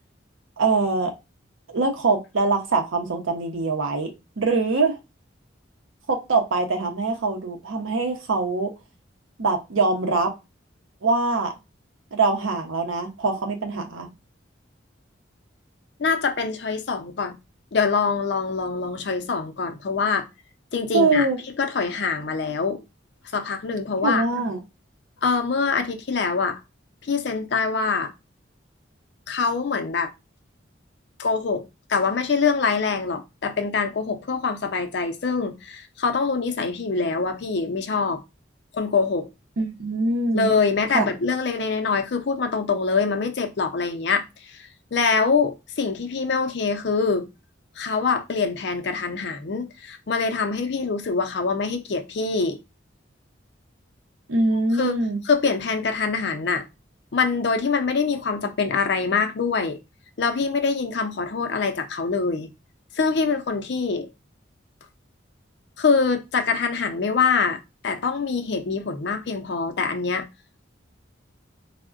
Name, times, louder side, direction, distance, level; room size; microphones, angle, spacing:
voice 1, 0.6-1.1 1.7-4.1 4.4-5.0 6.1-8.7 9.4-10.3 11.0-11.5 12.1-14.1 20.9-21.4 24.0-24.6 39.6-40.5 40.9-41.1 54.3-55.2, right 3 dB, 90° right, 0.7 m, -23 dB
voice 2, 16.0-17.3 17.7-20.3 20.7-21.3 21.6-22.8 23.3-24.2 25.2-26.6 27.0-28.1 29.3-30.1 31.2-31.6 31.9-38.2 38.7-39.3 40.3-44.2 44.5-47.3 47.8-52.6 54.8-55.0 55.3-56.7 57.1-59.8 60.2-62.5 62.9-64.1 65.8-67.6 67.8-70.2, left 4 dB, 60° left, 0.5 m, -24 dB
3.4 x 2.1 x 2.4 m
head